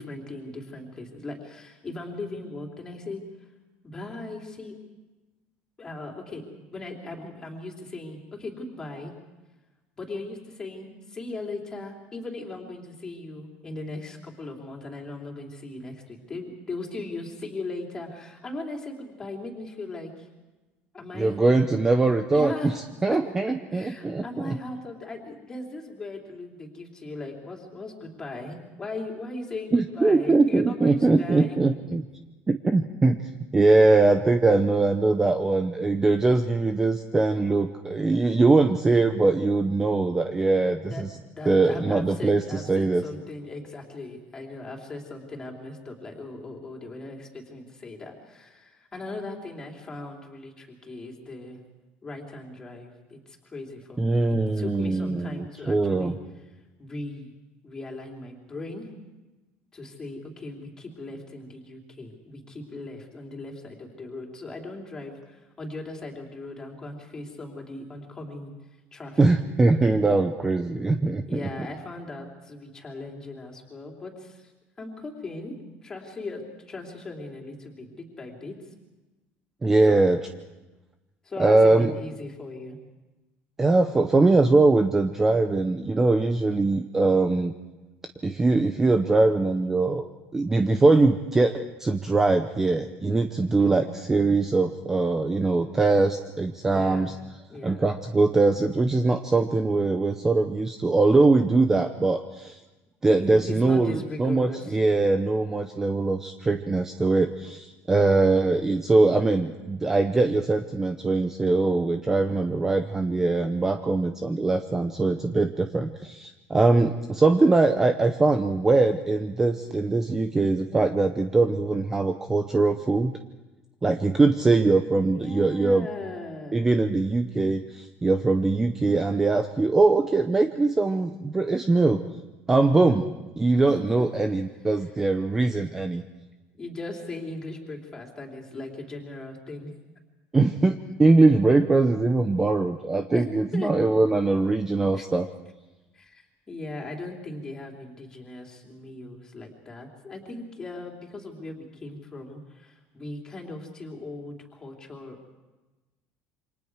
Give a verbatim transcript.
differently in different places. Like if I'm leaving work, then I say, bye, see, uh, okay, when I, I'm, I'm used to saying, okay, goodbye, but you're used to saying, see you later, even if I'm going to see you in the next couple of months and I know I'm not going to see you next week. They, they will still use see you later. And when I say goodbye, it made me feel like, am You're I, going to never return. yeah, am I out of the, I, there's this weird look they give to you, like, what's, what's goodbye? Why, why are you saying goodbye? You're not going to die. Yeah, I think I know, I know that one. Uh, They'll just give you this ten look. You you wouldn't say it, but you would know that yeah, this That is that the I've, not I've the said place to I've say said this. something exactly. I know I've said something I've messed up. Like oh oh oh, they were not expecting me to say that. And another thing I found really tricky is the right hand drive. It's crazy for me. It took me some time Mm, to actually true. re realign my brain to say, okay, we keep left in the U K. We keep left on the left side of the road. So I don't drive on the other side of the road and go and face somebody oncoming traffic. That was crazy. Yeah, I found that to be challenging as well, but I'm coping, transi- transitioning a little bit, bit by bit. So, Yeah. tr- so has it been Um, easy for you? yeah, for, for me as well with the driving, you know, usually um if you if you're driving and you're be- before you get to drive here, you need to do like series of uh you know tests, Yeah, exams, and yeah, practical tests, it- which is not something we're we're sort of used to. Although we do that, but there, it, there's it's not no this no much rigorous. yeah no much level of strictness to it. Uh, it- so I mean, I get your sentiments when you say, "Oh, we're driving on the right hand here, and back home it's on the left hand," so it's a bit different. Um, something I, I I found weird in this in this U K is the fact that they don't even have a cultural food. Like you could say you're from the- you're you're Yeah, even in the U K, you're from the U K, and they ask you, "Oh, okay, make me some British meal," and boom, you don't know any because there isn't any. you just say English breakfast and it's like a general thing. English breakfast is even borrowed. I think it's not even an original stuff. Yeah, I don't think they have indigenous meals like that. I think uh, because of where we came from, we kind of still hold culture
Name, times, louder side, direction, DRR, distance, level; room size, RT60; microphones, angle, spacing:
voice 1, 0.0-3.2 3.8-4.7 5.8-6.4 6.7-9.1 10.0-20.3 20.9-21.4 22.3-22.8 23.1-23.2 23.5-31.6 33.7-33.9 40.9-51.6 52.0-56.2 56.8-57.3 57.6-58.9 59.7-68.5 68.9-69.3 71.3-74.5 74.8-78.6 79.9-80.1 81.2-82.8 93.4-93.8 96.7-97.1 97.5-97.9 103.2-104.8 125.1-126.7 133.7-134.1 136.6-139.7 143.1-143.7 144.9-145.1 145.9-155.4, left 2 dB, 15° left, 0 dB, 3.3 m, -38 dB
voice 2, 21.1-22.7 23.0-24.6 29.7-32.0 32.5-33.2 33.5-41.1 41.5-42.4 42.7-43.0 54.0-56.1 69.2-71.5 79.6-80.2 81.4-81.9 83.6-87.5 88.2-90.1 90.3-97.1 97.6-102.6 103.0-123.1 123.8-125.9 126.5-132.0 132.5-133.1 133.4-136.0 140.3-145.3, right 3 dB, 10° right, 7 dB, 0.7 m, -22 dB
28.5 x 26.0 x 4.8 m, 1.1 s
cardioid pair, 180°, 4 cm